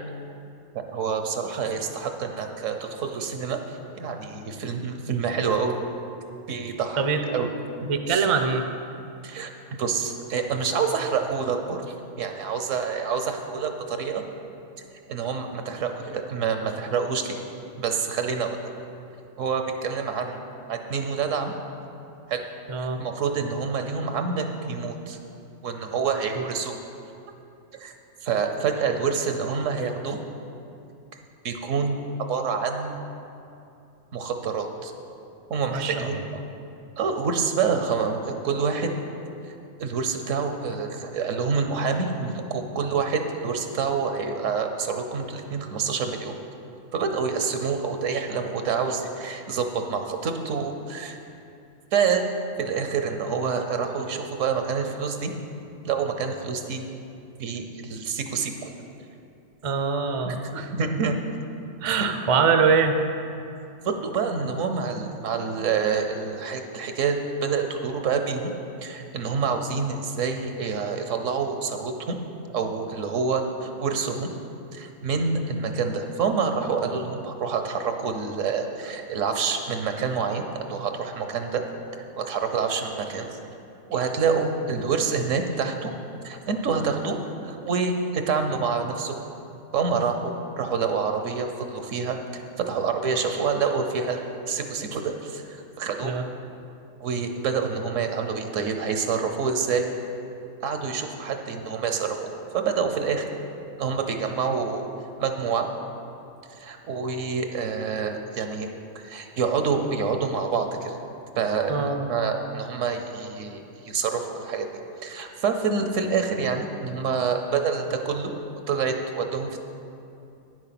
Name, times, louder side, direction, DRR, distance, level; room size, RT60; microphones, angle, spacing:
voice 1, 0.7-3.6 4.0-5.8 6.5-7.5 7.8-8.2 9.2-9.5 9.8-14.2 15.1-17.4 17.8-18.6 19.4-20.4 20.7-21.5 22.3-22.4 23.0-25.2 25.6-26.8 27.8-27.9 28.2-30.2 31.4-32.0 32.3-33.0 34.1-34.9 35.5-36.3 37.0-38.9 39.8-46.3 46.9-51.2 51.9-52.3 52.6-55.3 55.8-56.8 57.4-58.7 60.2-60.4 60.7-61.2 61.8-62.0 63.8-68.5 68.8-72.1 72.5-74.3 74.7-81.6 82.0-83.4 83.9-85.9 86.2-89.1 89.7-94.2 94.5-96.1 97.0-99.9 100.6-103.3 103.8-104.8 105.2-105.7 106.5-108.7 108.9-111.0 111.4-114.7 115.0-118.3 118.7-119.6, right 5 dB, 75° right, 6 dB, 1.2 m, -27 dB
voice 2, 7.8-8.6 22.7-23.0 26.3-26.4 35.7-36.1 59.6-60.7 61.8-63.0 96.0-96.2 111.7-112.1, right 5 dB, 40° right, 6 dB, 0.5 m, -23 dB
9.8 x 7.8 x 5.9 m, 2.6 s
omnidirectional pair, 1.3 m